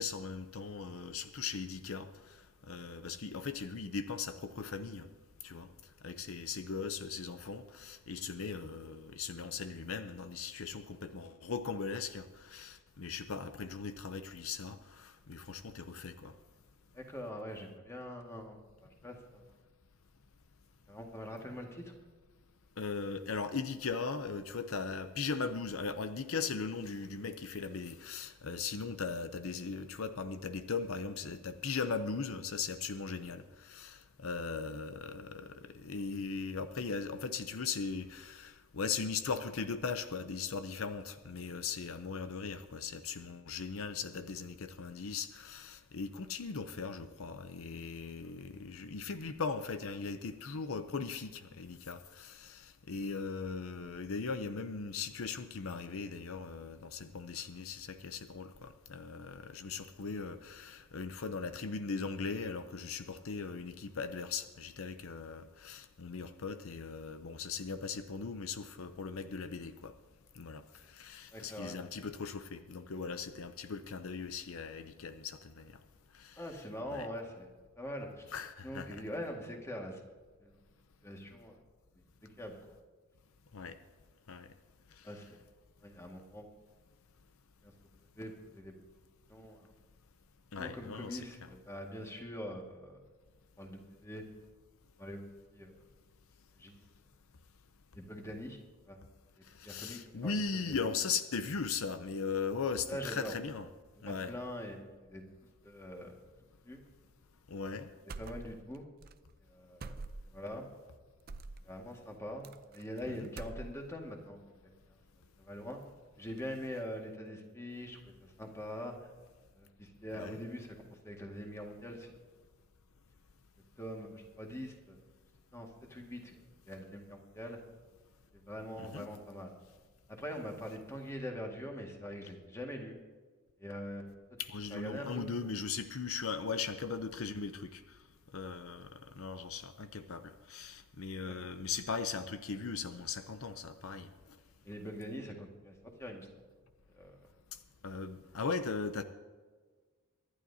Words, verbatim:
en même temps, euh, surtout chez Edika, euh, parce qu'en fait, lui, il dépeint sa propre famille, tu vois, avec ses, ses gosses, ses enfants, et il se met, euh, il se met en scène lui-même dans des situations complètement rocambolesques. Mais je sais pas, après une journée de travail, tu lis ça, mais franchement, t'es refait, quoi. D'accord, ah ouais, j'aimerais bien. Enfin, je sais pas, c'est vraiment pas mal. Rappelle-moi le titre. Euh, alors Edika, euh, tu vois, t'as Pyjama Blues. Alors Edika, c'est le nom du, du mec qui fait la B D. Euh, sinon, t'as, t'as des, tu vois, parmi t'as des tomes, par exemple, t'as Pyjama Blues. Ça, c'est absolument génial. Euh, et après, y a, en fait, si tu veux, c'est, ouais, c'est une histoire toutes les deux pages, quoi, des histoires différentes. Mais euh, c'est à mourir de rire, quoi. C'est absolument génial. Ça date des années quatre-vingt-dix. Et il continue d'en faire, je crois. Et je, il faiblit pas, en fait. Hein. Il a été toujours prolifique, Edika. Et, euh, et d'ailleurs, il y a même une situation qui m'est arrivée d'ailleurs euh, dans cette bande dessinée, c'est ça qui est assez drôle, quoi. Euh, je me suis retrouvé euh, une fois dans la tribune des Anglais alors que je supportais euh, une équipe adverse. J'étais avec euh, mon meilleur pote et euh, bon, ça s'est bien passé pour nous, mais sauf pour le mec de la B D, quoi. Voilà. Parce qu'il est un petit peu trop chauffé. Donc euh, voilà, c'était un petit peu le clin d'œil aussi à Edika d'une certaine manière. Ah, c'est marrant, ouais, ouais c'est pas mal. Donc, ouais, c'est clair, là. C'est une situation impeccable. Ouais, ouais. Ah, il y a un moment, il faut poser des questions. Ouais, comme non, c'est clair. Bah, bien sûr, euh, on parle de B D, on parle aussi euh, des Bogdani. Enfin, oui, alors ça c'était vieux ça, mais euh, ouais, c'était ah, très très bien. Ouais. Plein et des euh, plus. Ouais. C'est pas mal du tout. Euh, voilà. Vraiment sympa. Et il y en a, il y a une quarantaine de tomes maintenant. Ça va loin. J'ai bien aimé euh, l'état d'esprit, je trouvais ça sympa. Euh, ouais. Au début, ça commençait avec la Deuxième Guerre mondiale. Le tome, je crois, dix, non, sept ou huit, c'est la Deuxième Guerre mondiale. C'est vraiment, mm-hmm. vraiment pas mal. Après, on m'a parlé de Tanguy et la Verdure, mais c'est vrai que je l'ai jamais lu. Et euh, moi, j'ai lu un ou deux, mais je sais plus. Je suis, un... ouais, je suis incapable de te résumer le truc. Euh, non, j'en suis incapable. Mais, euh, mais c'est pareil, c'est un truc qui est vieux, ça a au moins cinquante ans, ça, pareil. Et les Bogdani, ça continue à sortir, il me semble. Euh... Euh, ah ouais, t'as, t'as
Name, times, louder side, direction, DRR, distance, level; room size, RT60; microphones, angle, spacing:
voice 1, 0.0-5.1 5.4-5.7 6.0-16.3 22.8-69.9 70.3-75.8 76.1-76.4 76.9-77.1 78.3-79.0 83.5-83.8 84.3-84.5 85.0-85.1 90.5-91.2 99.5-103.7 104.0-104.3 107.5-107.9 113.2-113.3 120.1-120.4 128.8-129.1 134.4-138.0 138.3-144.1 147.8-149.0, left 5 dB, 75° left, 10 dB, 0.6 m, -39 dB
voice 2, 16.9-19.4 20.9-21.9 71.3-71.8 76.4-77.5 77.8-78.3 78.6-80.0 80.4-80.5 81.0-81.6 82.4-82.6 85.0-85.4 85.8-86.5 87.6-87.7 88.2-88.8 89.3-89.7 90.6-93.0 93.6-94.2 95.0-95.3 95.5-95.8 96.6-96.9 97.9-98.6 98.9-99.0 99.6-100.9 102.9-103.3 104.0-105.2 105.6-106.1 106.6-106.8 108.2-108.8 109.5-110.0 110.3-110.7 111.6-114.7 115.4-115.8 116.2-118.9 119.6-122.1 123.8-125.0 125.5-126.4 126.7-127.6 128.3-129.5 130.1-133.0 133.6-134.1 134.7-135.3 141.3-141.5 144.6-146.3 147.0-147.2, equal, 15° left, 1 dB, 1.9 m, -43 dB
sound 1, 108.1-108.8 109.0-109.2 109.8-110.4 111.3-111.6 112.4-113.0 113.2-114.0, right 3 dB, 45° right, 0.5 m, -45 dB
24.0 x 11.5 x 2.8 m, 1.5 s
head